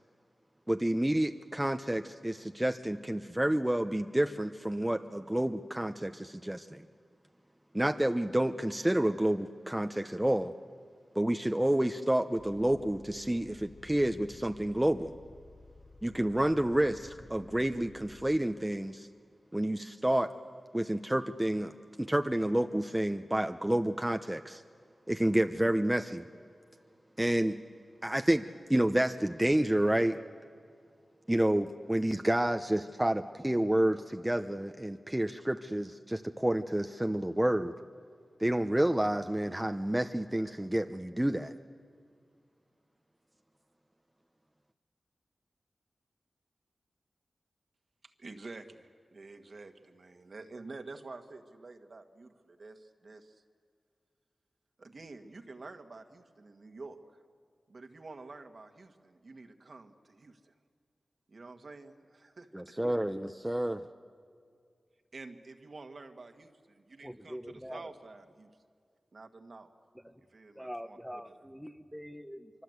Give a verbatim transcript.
what the immediate context is suggesting can very well be different from what a global context is suggesting. Not that we don't consider a global context at all, but we should always start with the local to see if it pairs with something global. You can run the risk of gravely conflating things when you start with interpreting, interpreting a local thing by a global context. It can get very messy. And I think, you know, that's the danger, right? You know, when these guys just try to pair words together and pair scriptures just according to a similar word, they don't realize, man, how messy things can get when you do that. Exactly, exactly, man. That, and that, that's why I said you laid it out beautifully. That's that's again, you can learn about Houston in New York, but if you want to learn about Houston, you need to come to Houston. You know what I'm saying? Yes, sir. Yes, sir. And if you want to learn about Houston, you need to come to the south side of Houston, not the north. You feel me? Uh, uh, he, they,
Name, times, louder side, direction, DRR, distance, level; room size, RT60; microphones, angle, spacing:
voice 1, 0.7-6.8 7.7-10.5 11.1-15.1 16.0-19.1 19.5-20.3 20.7-24.6 25.1-26.2 27.2-27.6 28.0-30.2 31.3-37.7 38.4-41.5 62.5-63.8, right 1 dB, 15° right, 7 dB, 0.9 m, -29 dB
sound 1, 12.4-18.4, left 2 dB, 35° left, 1.6 m, -54 dB
voice 2, 48.0-53.4 54.8-57.0 57.7-60.5 61.3-63.0 65.1-68.5 69.1-69.7 70.3-71.3, right 3 dB, 65° right, 6 dB, 1.8 m, -49 dB
voice 3, 67.0-67.9 70.0-70.2 70.5-72.6, equal, ahead, 8 dB, 1.2 m, -44 dB
25.5 x 25.0 x 8.1 m, 2.2 s
cardioid pair, 45°, 0 cm